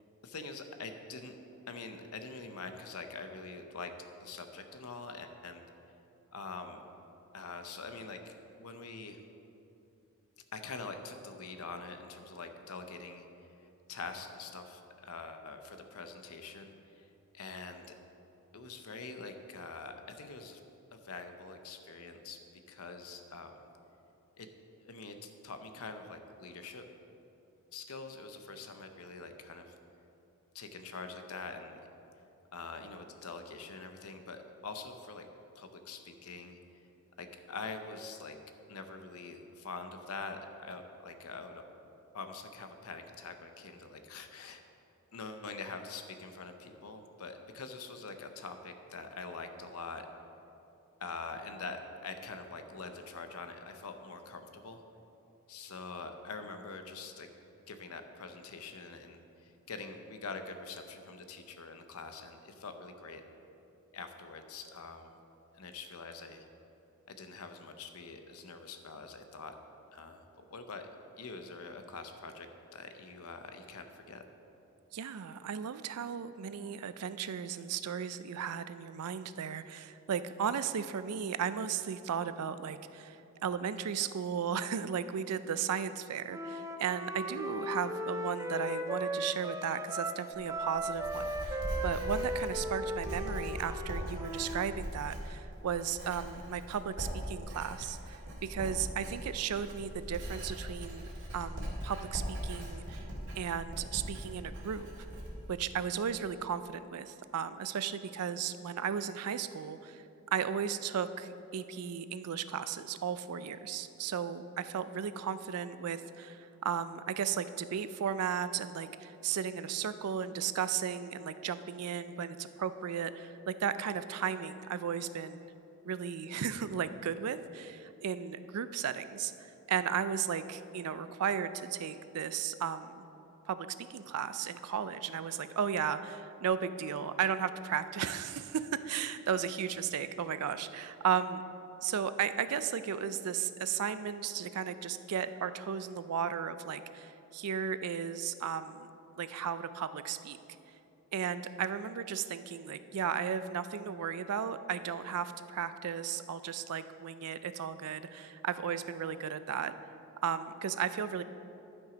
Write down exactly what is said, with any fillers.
The thing is, I didn't I mean, I didn't really mind 'cause, like, I really liked the subject and all, a and, um, uh, so, I mean, like, when we I kinda, like, took the lead on it in terms of, like, delegating tasks and stuff, uh, for the presentation, and it was very, like, uh I think it was a valuable experience because, um, it I mean, it taught me kind of, like, leadership skills. It was the first time I'd really, like, kind of taken charge like that and, uh, you know, with the delegation and everything, but also for, like, public speaking. Like, I was, like, never really fond of that. I, like, I would almost, like, have a panic attack when it came to, like, knowing to have to speak in front of people, but because this was, like, a topic that I liked a lot, uh, and that I'd kind of, like, led the charge on it, I felt more comfortable. So, I remember just, like, giving that presentation and getting we got a good reception from the teacher in the class, and it felt really great afterwards, um, and I just realized I I didn't have as much to be as nervous about as I thought. Uh, but what about you? Is there a class project that you, uh, you can't forget? Yeah, I loved how many adventures and stories that you had in your mind there. Like, honestly, for me, I mostly thought about, like, elementary school, like, we did the science fair, and I do have a one that I wanted to share with that 'cause that's definitely a positive one. But one that kinda sparked my memory after you were describing that was, um, my public speaking class, because I think it showed me the difference between, um, public speaking and speaking in a group, which I was always really confident with, um, especially because when I was in high school, I always took A P English classes all four years. So I felt really confident with, um, I guess, like, debate format and, like, sitting in a circle and discussing and, like, jumping in when it's appropriate. Like, that kind of timing I've always been really, like, good with in group settings. And I was, like, you know, required to take this, um, public speaking class in college, and I was like, "Oh, yeah, no big deal. I don't have to practice." That was a huge mistake. Oh my gosh. Um, so I I guess, like, it was this assignment to kinda just get our toes in the water of, like, here is, um, like, how to public speak. And I remember just thinking, like, "Yeah, I have nothing to worry about. I don't have to practice. I'll just, like, wing it. It's all good." I've always been really good at that, um, 'cause I feel really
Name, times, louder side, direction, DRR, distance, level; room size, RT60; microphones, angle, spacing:
voice 1, 0.2-1.4 1.7-3.9 4.2-5.7 6.3-6.8 7.3-8.3 8.6-9.2 10.5-18.0 18.5-20.6 20.9-22.4 22.7-23.5 24.4-24.5 24.8-26.8 27.7-29.7 30.5-31.8 32.5-35.3 35.5-36.8 37.2-38.4 38.7-41.6 42.1-44.6 45.1-50.1 51.0-54.8 55.5-57.3 57.7-63.2 63.9-65.1 65.5-66.4 67.1-69.6 69.9-70.9 71.2-74.2, left 4 dB, 75° left, 7 dB, 0.8 m, -45 dB
voice 2, 74.9-101.1 101.3-103.0 103.3-104.9 105.5-110.0 110.3-125.5 125.8-133.0 133.5-141.4 141.8-148.9 149.2-150.4 151.1-159.7 160.2-161.2, right 8 dB, 90° right, 13 dB, 0.4 m, -35 dB
Wind instrument woodwind instrument, 86.3-94.7, right 1 dB, 15° right, 0.4 m, -37 dB
Writing, 90.3-105.7, equal, 55° right, 2.0 m, -41 dB
11.5 x 6.2 x 5.1 m, 2.9 s
head